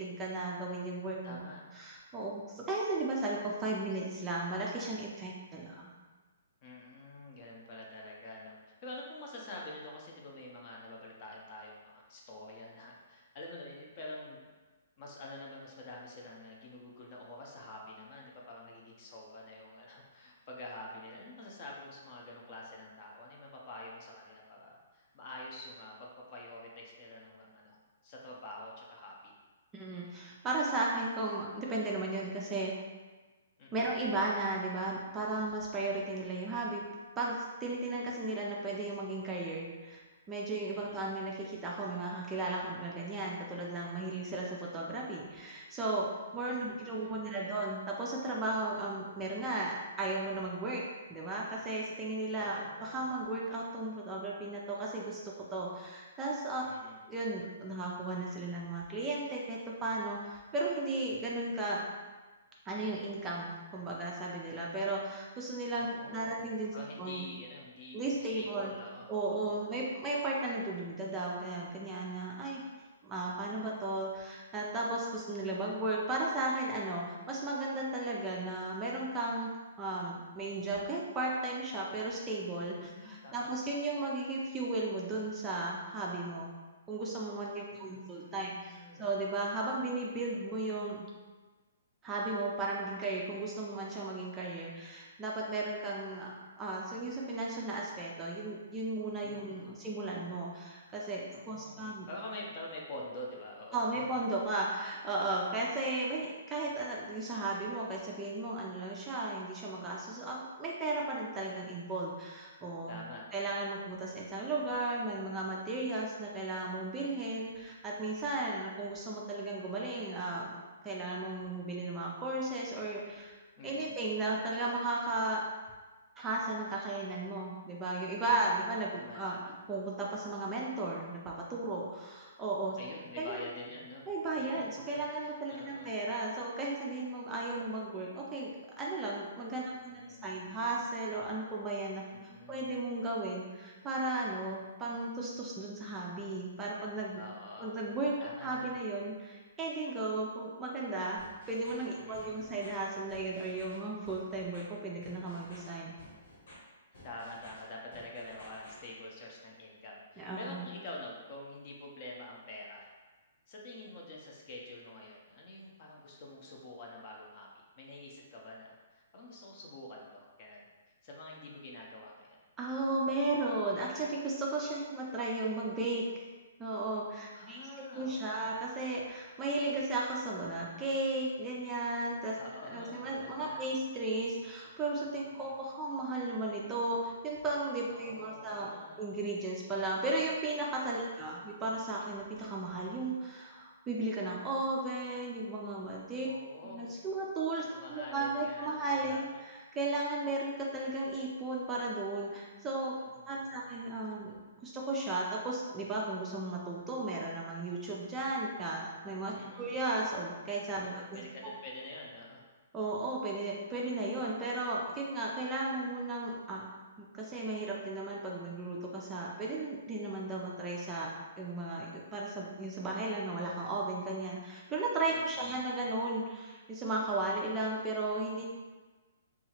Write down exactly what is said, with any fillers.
ka na gawin yung work. Tama. Oo, so kahit na 'di ba sabi ko five minutes lang malaki siyang effect talaga. Mm, gano'n pala talaga 'no. Pero ano pong masasabi niyo dun kasi 'di ba may mga nababalitaan tayong mga istorya na alam mo na yun, yung parang mas ano naman, mas madami silang, ah, ginugugol na oras sa hobby naman 'di ba parang nagiging sobra na yung ano, pagha-hobby nila. Anong masasabi mo sa mga gano'ng klase ng tao? Ano yung mapapayo mo sa kanila para maayos yung, ah, pagpa-prioritize nila ng ng ano, sa trabaho at tsaka hobby? Mm, para sa akin kung depende naman yun kasi Mm, merong iba na 'di ba parang mas priority nila yung hobby, 'pag tinitingnan kasi nila na puwede yung maging career, medyo yung ibang tao mm, may nakikita ko may mga kakilala ko na ganyan katulad ng mahilig sila sa photography. So, more on hmm, kinukuha nila okey. dun tapos sa trabaho, um, meron nga ayaw mo na mag-work 'di ba kasi sa tingin nila baka Hmm, mag-workout 'tong photography na 'to kasi gusto ko 'to. Ta's, ah, mm, yun nakakuha na sila ng mga kliyente kahit papaano, pero hindi ganun ka ano yung income kumbaga sabi nila, pero gusto nilang oo. darating din sa Parang point hindi ano, hindi hindi stable, stable, oo. oo, may may part na nagdududa daw kaya ganyan na, "Ay, ah, paano ba 'to?" At tapos gusto nila mag-work. Para sa'kin ano, mas maganda talaga na meron kang, um, main job kahit part-time siya pero stable. Hmm, tama. Tapos yun yung magiging fuel mo dun sa hobby mo, kung gusto mo man yung gawing full-time. Hmm, So, 'di ba habang bini-build mo yung hobby mo para maging career kung gusto mo man siyang maging career, dapat meron kang, ah, so yung sa financial na aspeto yun yun muna yung mm. simulan mo. Kasi tapos Oh, 'pag para may para may pondo 'di ba? Oo. oh, may pondo ka, oo. Kasi may kahit ano yung sa hobby mo kahit sabihin mo ano lang siya, hindi siya magastos, um, may pera pa rin talagang involved. Oo, Tama. kailangan mong pumunta sa isang lugar, may mga materials na kailangan mong bilhin at minsan kung gusto mo talagang gumaling, ah, kailangan mong bumili ng mga courses or Mm, anything na talagang makaka Hasa ng kakayanan mo, 'di ba? Yung iba 'di ba mm, nag tama, ah, tama. pumupunta pa sa mga mentor, nagpapaturo, oo. Ayun, may Kaya bayad din 'yun 'no? may bayad, so kailangan mo talaga ng Oo, pera. So kahit sabihin mong ayaw mong mag-work, okey ano lang maghanap ka ng mm, side hustle or ano pa ba yan na puwede mm. mong gawin para ano, pangtustos dun sa hobby. Para 'pag nag Oo, 'pag nag-work yung tama hobby naman. na yun, eh, di go maganda. Puwede mo nang iwan yung side hustle na yun or yung full-time work mo, puwede ka na nga mag-resign. Tama, tama. Dapat talaga meron kang stable source ng income. Pero Oo. kung ikaw 'no, kung hindi problema ang pera, sa tingin mo diyan sa schedule mo ngayon, ano yung parang gusto mong subukan na bagong hobby? May naiisip ka ba na, "Parang gusto kong subukan 'to," gano'n, sa mga hindi mo ginagawa ngayon? Oo, meron. Actually gusto ko siyang ma-try yung mag-bake, oo. Iniisip ko Ah, siya okey. kasi mahilig kasi ako sa mga cake, ganyan, tas ano sa Oo, mga mga tama. pastries. Pero sa tingin ko Mm. baka ang mahal naman nito, yun pang 'di ba yung mga Oo, sa oo nga. ingredients pa lang. Pero yung pinaka talaga, yung para sa'kin na pinakamahal yung bibili ka ng oven, yung mga materials, Oo, yung mga tools, di ba mamahalin kahit nga, mamahalin, tama. kailangan meron ka talagang ipon para dun. So, para Mm, sa'kin, um, gusto ko siya tapos 'di ba kung gusto mong matuto meron namang YouTube diyan, ka may mga mm. tutorials o kahit sa Oo, mga puwede ka Facebook. dun, puwede na 'yun, oo. Oo, puwede puwede na yun. Pero yun nga kailangan mo munang, ah, kasi mahirap din naman 'pag nagluluto ka sa puwede na din naman daw ma-try sa yung mga yu para sa yung sa bahay lang na wala kang oven ganyan. Pero na-try ko siya Mm. na gano'n, yung sa mga kawali lang pero hindi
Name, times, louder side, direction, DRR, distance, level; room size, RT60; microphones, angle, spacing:
voice 1, 0.0-5.8 29.7-32.7 33.7-36.8 37.2-50.8 51.1-61.8 62.7-67.3 67.9-68.7 69.1-72.7 73.0-79.5 79.8-86.5 86.9-91.0 92.0-96.3 96.6-102.1 103.7-113.0 113.3-120.6 120.8-123.4 123.6-125.4 126.2-129.4 129.7-132.8 133.2-133.4 134.1-138.5 138.8-142.0 142.5-147.2 147.6-156.0 160.2-160.7 172.6-176.3 176.6-182.4 182.7-188.7 189.0-196.3 196.6-203.0 203.3-204.3 204.6-211.5 212.7-216.7 217.0-221.1 221.4-228.5, right 2 dB, 15° right, -4 dB, 0.3 m, -35 dB
voice 2, 1.0-1.6 6.6-14.4 15.0-27.8 28.0-29.3 33.6-33.9 40.7-41.0 46.4-47.6 52.4-53.1 56.6-57.0 65.7-66.5 66.7-69.8 82.7-83.5 87.7-89.0 99.2-99.7 101.3-104.1 112.9-113.5 123.6-123.9 128.3-129.5 132.8-134.0 134.4-134.6 134.9-135.9 139.7-140.5 142.1-142.8 147.1-148.8 152.0-152.6 157.0-162.9 163.5-167.5 167.8-170.6 171.0-172.4 177.3-178.5 182.4-183.6 185.2-185.5 187.9-189.0 191.0-191.3 196.2-196.9 197.6-199.4 203.1-203.8 209.4-209.8 210.8-212.4 225.1-225.6, left 2 dB, 35° left, -2 dB, 0.6 m, -47 dB
sound 1, 151.2-151.8 152.1-152.7 153.1-153.8 154.1-154.6 155.0-155.7 156.0-156.5 156.9-157.6 157.9-158.8, left 1 dB, 75° left, 1.3 m, -53 dB
2.8 x 2.4 x 2.8 m, 1.3 s
hypercardioid pair, 155°, 0 cm